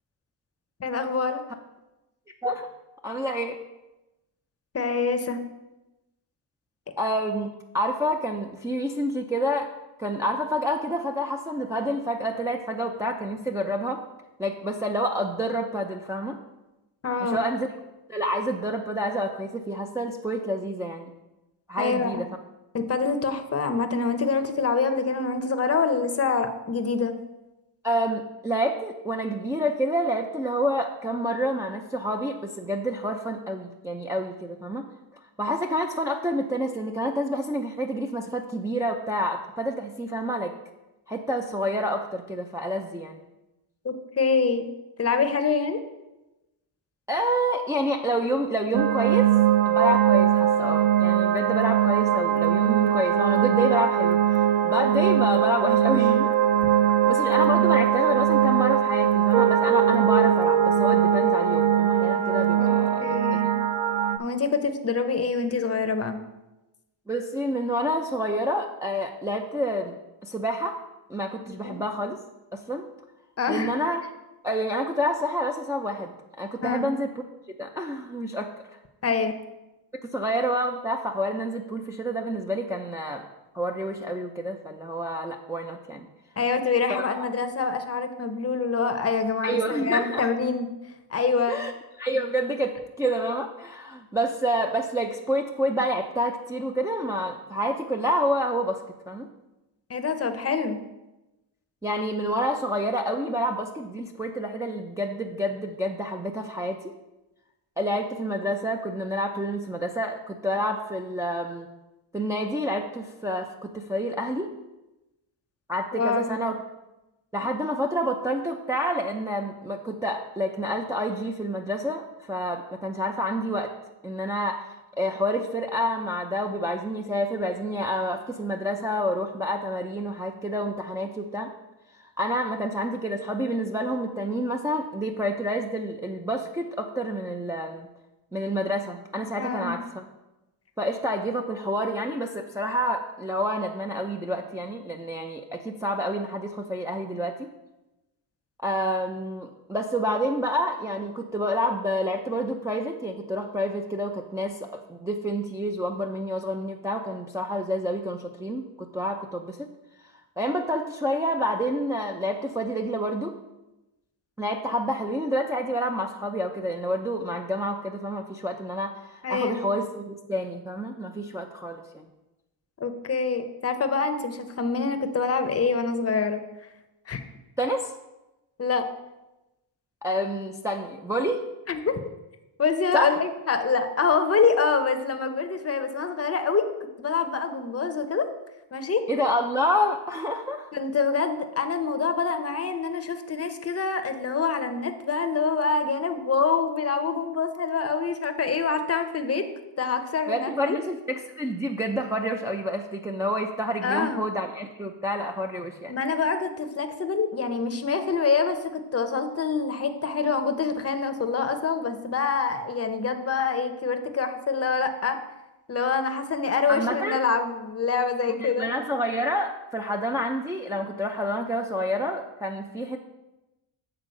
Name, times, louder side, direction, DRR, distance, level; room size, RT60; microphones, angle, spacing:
voice 1, 0.8-1.4 4.7-5.4 17.0-17.4 21.8-22.2 22.7-27.1 43.8-44.7 45.0-45.8 62.6-62.7 63.0-63.5 64.2-66.2 71.6-71.8 73.4-73.7 76.6-76.8 79.0-79.3 86.4-90.7 91.1-91.6 99.9-100.8 115.9-116.4 139.4-139.8 169.2-169.6 172.8-176.4 177.1-177.2 178.6-178.9 181.7-182.0 182.6-186.7 187.0-188.3 188.7-189.1 190.7-199.5 199.8-200.8 203.8-204.3 205.9-215.2 215.7-218.7, left 5 dB, 30° left, 8 dB, 0.8 m, -25 dB
voice 2, 3.0-3.6 7.0-7.5 7.7-9.7 10.0-14.0 14.4-16.4 17.2-17.7 18.1-21.1 21.7-22.3 27.8-34.8 35.4-40.6 41.1-43.2 47.1-49.3 49.6-56.3 57.1-63.4 67.1-69.9 70.2-70.8 71.1-72.2 72.5-72.9 73.5-74.0 74.4-77.1 77.6-78.5 80.1-83.2 83.5-86.1 89.4-90.3 91.5-91.7 92.0-98.8 99.1-99.3 101.8-106.9 107.8-111.7 112.1-114.5 115.7-116.6 117.3-123.7 124.0-131.5 132.0-137.9 138.3-140.1 140.8-147.5 148.6-159.7 160.4-163.4 164.4-172.1 177.6-177.9 180.0-181.4 182.9-183.2 189.1-190.7 200.3-205.9 216.7-217.2 218.4-223.0, equal, 5° right, 1 dB, 0.5 m, -28 dB
sound 1, 48.7-64.2, right 10 dB, 70° right, 0.6 m, -21 dB
7.8 x 3.7 x 6.3 m, 0.99 s
cardioid pair, 85°, 49 cm